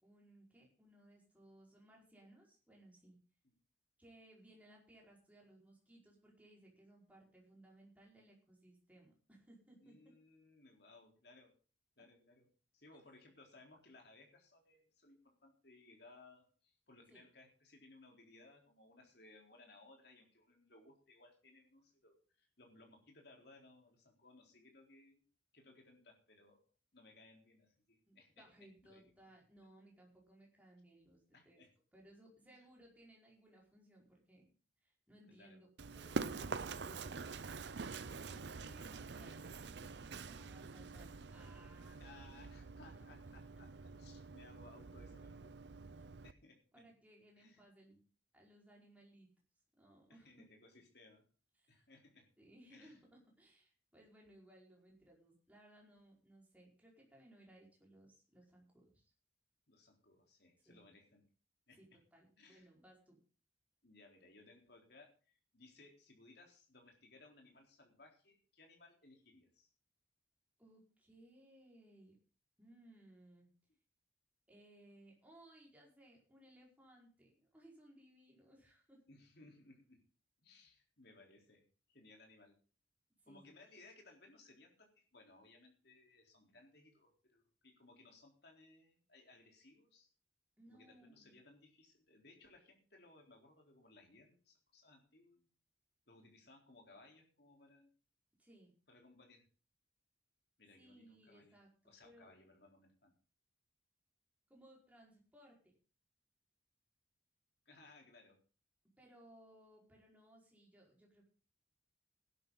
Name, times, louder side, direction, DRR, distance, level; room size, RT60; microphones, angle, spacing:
voice 1, 0.0-3.2 4.0-9.9 17.1-17.2 28.1-31.6 31.9-34.5 34.8-37.3 37.9-39.3 39.6-42.0 42.9-43.0 46.7-48.0 48.3-49.3 49.8-50.3 51.6-51.7 52.4-59.1 60.6-60.9 61.8-63.2 70.6-72.2 72.6-73.5 74.5-79.0 83.2-83.6 90.6-91.4 98.4-98.7 100.8-102.3 104.5-105.7 109.0-111.3, right 1 dB, 10° right, -2 dB, 4.9 m, -63 dB
voice 2, 9.8-11.5 12.0-12.5 12.7-25.2 25.5-26.6 26.9-29.4 31.3-31.7 32.5-32.6 35.3-35.6 42.0-45.6 46.2-46.8 47.4-47.7 50.1-51.3 51.7-52.3 52.7-53.0 59.7-61.2 61.7-62.0 62.4-62.7 63.8-69.7 79.1-80.0 80.4-81.6 81.9-82.6 83.3-90.1 90.7-95.5 96.1-97.9 98.9-99.5 100.6-101.6 101.8-103.1 107.7-108.4, left 2 dB, 55° left, 2 dB, 3.9 m, -63 dB
Run, 35.8-46.3, right 4 dB, 60° right, 0.6 m, -46 dB
16.0 x 12.0 x 3.9 m, 0.38 s
head